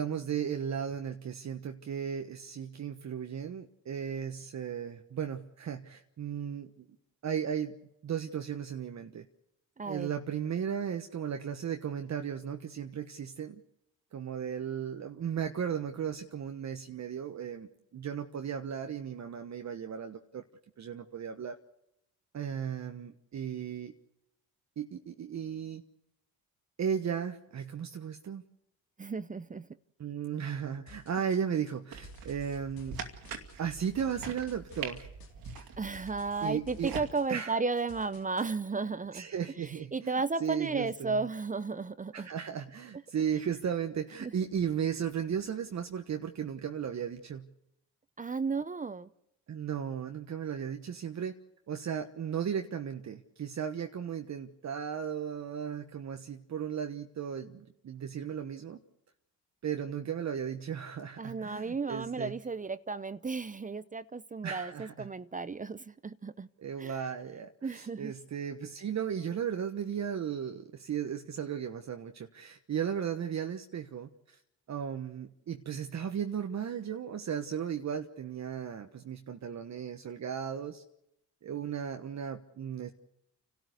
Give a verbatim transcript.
Hablamos del lado en el que siento que sí que influyen, es, eh, bueno, mm, hay hay dos situaciones en mi mente. A Eh, ver. la primera es como la clase de comentarios, ¿no?, que siempre existen, como del me acuerdo me acuerdo hace como un mes y medio, em, yo no podía hablar y mi mamá me iba a llevar al doctor porque, pues, yo no podía hablar. Em, y y y y y y ella ay, ¿cómo estuvo esto? Mm, ah, ella me dijo, em: "¿Así te vas a ir al doctor?". Ay, Y típico y comentario de mamá. Sí, ¿Y te vas a sí, poner justo. eso? Sí, justamente. Y y me sorprendió, ¿sabes más por qué? Porque nunca me lo había dicho. Ah, ¿no? No, nunca me lo había dicho, siempre, o sea, no directamente, quizá había como intentado, como así por un ladito, y decirme lo mismo, pero nunca me lo había dicho. Ah, no, a mí mi mamá me lo Este dice directamente. Yo estoy acostumbrada a esos comentarios. Eh, vaya, este, pues sí, no, y yo la verdad me vi al sí, es que es algo que pasa mucho. Y yo la verdad me vi al espejo, am, y pues estaba bien normal yo, o sea, solo igual tenía, pues, mis pantalones holgados, una una, mm, eh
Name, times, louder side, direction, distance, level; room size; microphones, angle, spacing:
voice 1, 0.0-6.9 7.2-7.8 8.0-9.3 9.9-13.6 14.1-20.4 20.8-21.6 22.3-23.9 24.8-25.8 26.8-28.4 30.0-33.0 33.6-35.1 36.4-36.9 37.3-37.6 39.1-41.2 42.1-47.5 49.5-51.3 51.7-58.8 59.6-62.4 64.4-65.1 66.6-74.1 74.7-80.8 81.4-82.9, right 8 dB, 45° right, 1.3 m, -35 dB
voice 2, 9.8-10.1 29.0-29.7 35.8-39.3 39.6-42.3 44.2-44.3 48.2-49.1 61.2-66.5 66.8-66.9 67.6-68.1, right 4 dB, 20° right, 0.7 m, -34 dB
sound 1, 30.9-38.5, left 5 dB, 70° left, 3.0 m, -55 dB
sound 2, 31.9-37.1, right 5 dB, 70° right, 2.5 m, -43 dB
30.0 x 13.0 x 8.1 m
supercardioid pair, 65°, 37 cm